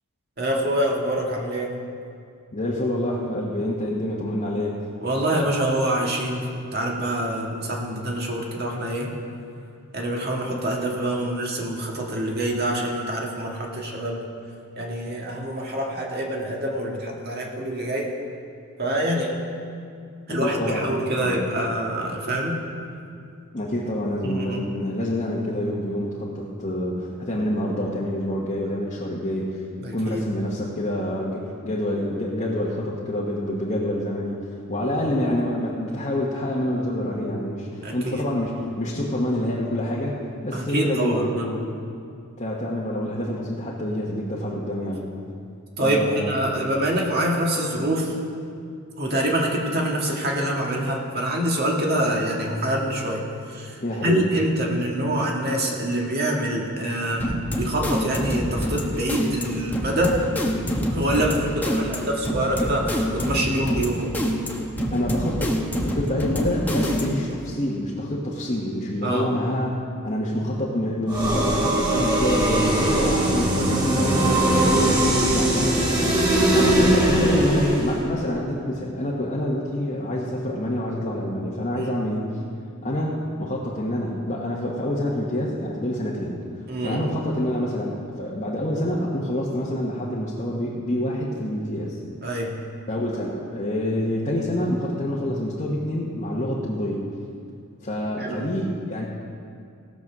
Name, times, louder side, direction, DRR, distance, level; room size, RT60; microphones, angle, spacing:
voice 1, 0.4-1.7 5.0-9.1 9.9-14.2 14.8-18.1 18.8-19.3 20.3-22.6 24.2-24.6 29.8-30.2 37.8-38.0 40.5-41.5 45.8-48.1 49.0-60.2 60.9-64.2 69.0-69.3 75.6-76.0 81.7-81.9 86.7-87.1 92.2-92.6 98.2-98.4, right 1 dB, 45° right, -1 dB, 1.9 m, -25 dB
voice 2, 2.5-4.9 20.3-20.9 21.2-21.5 23.5-29.6 29.9-34.4 34.7-41.7 42.4-45.1 45.8-46.3 53.8-54.3 64.9-69.7 70.0-75.8 76.5-82.4 82.8-86.4 86.8-92.0 92.9-97.0 97.8-99.1, left 1 dB, 35° left, -6 dB, 1.3 m, -27 dB
sound 1, 57.2-67.3, equal, 10° left, 1.0 m, -27 dB
sound 2, 71.1-78.0, right 1 dB, 20° right, 3.0 m, -20 dB
17.5 x 7.0 x 6.1 m, 2.4 s
head